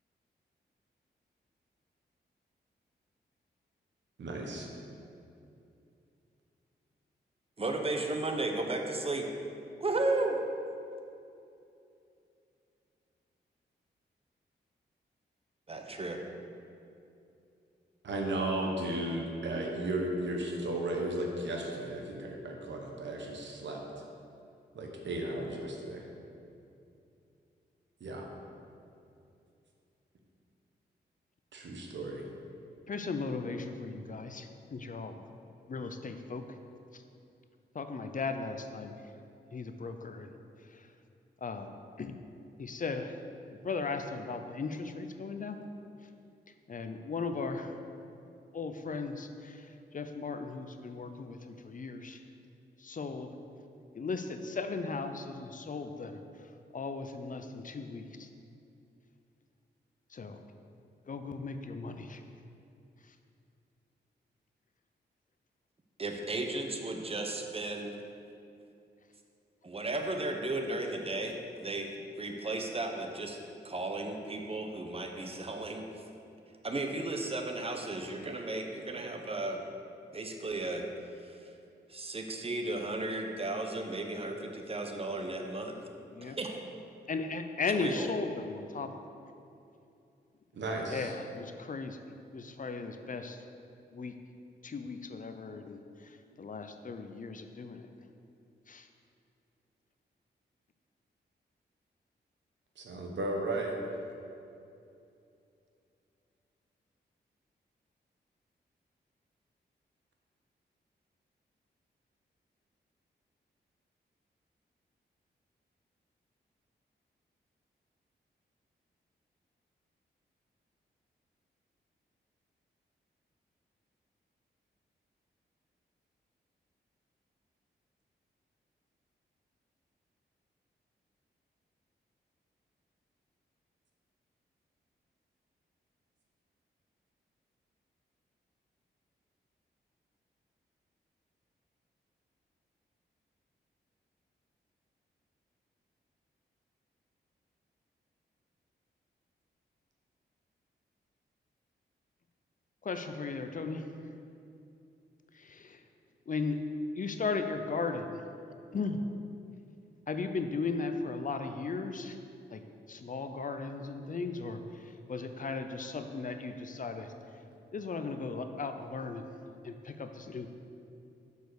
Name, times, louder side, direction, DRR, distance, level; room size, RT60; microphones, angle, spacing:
voice 1, 4.2-4.7 18.0-24.0 24.7-26.0 28.0-28.3 31.5-32.3 90.5-91.1 102.8-103.8, right 1 dB, 75° right, 1 dB, 1.2 m, -35 dB
voice 2, 7.6-9.3 9.8-10.4 15.7-16.2 66.0-67.9 69.6-71.9 72.2-73.4 73.6-75.9 76.6-79.6 80.1-80.8 81.2-81.4 81.9-85.8 86.2-86.6 87.7-88.1, right 2 dB, 30° right, 3 dB, 1.0 m, -34 dB
voice 3, 32.9-35.3 35.7-36.5 36.9-37.0 37.7-38.9 39.5-40.3 40.7-40.9 41.4-42.2 42.6-43.2 43.6-45.6 46.7-47.8 48.5-52.2 52.8-53.4 53.9-56.2 56.7-58.3 60.1-60.4 61.1-62.2 86.1-86.4 87.1-88.9 90.9-92.0 92.3-93.4 93.9-94.1 94.6-97.9 98.7-98.9 152.8-153.9 155.3-155.8 156.3-156.6 156.9-158.2 158.7-159.0 160.1-162.2 162.5-162.6 162.9-167.1 167.7-169.3 169.6-170.5, left 4 dB, 45° left, 7 dB, 0.6 m, -37 dB
6.2 x 5.3 x 6.4 m, 2.6 s
cardioid pair, 60°, 19 cm